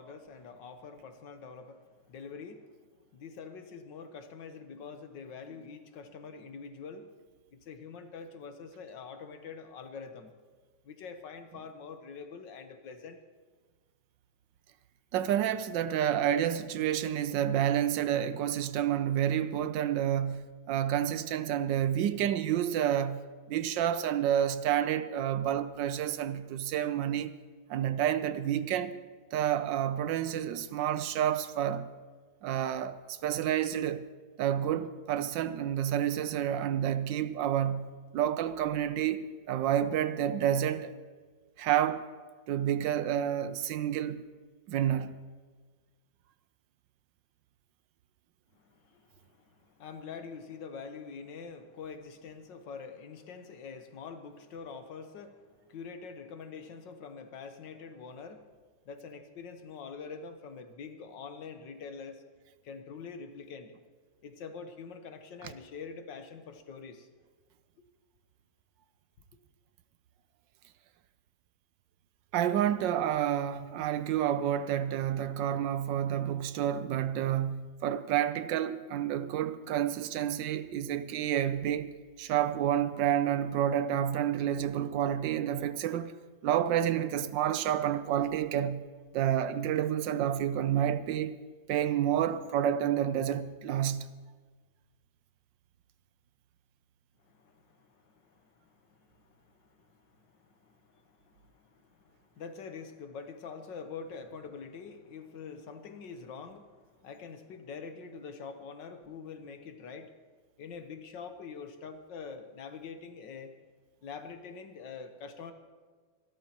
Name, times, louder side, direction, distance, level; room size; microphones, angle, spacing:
voice 1, 0.0-2.7 3.1-7.1 7.5-10.4 10.8-13.2 48.5-58.5 58.9-62.2 62.6-63.8 64.2-67.1 97.2-110.1 110.6-113.5 114.0-115.5, left 5 dB, 70° left, 1.7 m, -45 dB
voice 2, 15.1-27.3 27.7-28.9 29.3-31.9 32.4-34.1 34.4-40.9 41.6-42.0 42.5-44.2 44.7-45.2 72.3-81.9 82.2-86.1 86.4-88.9 89.1-91.4 91.7-94.1, right 10 dB, 75° right, 1.3 m, -29 dB
26.0 x 12.5 x 2.9 m
omnidirectional pair, 2.1 m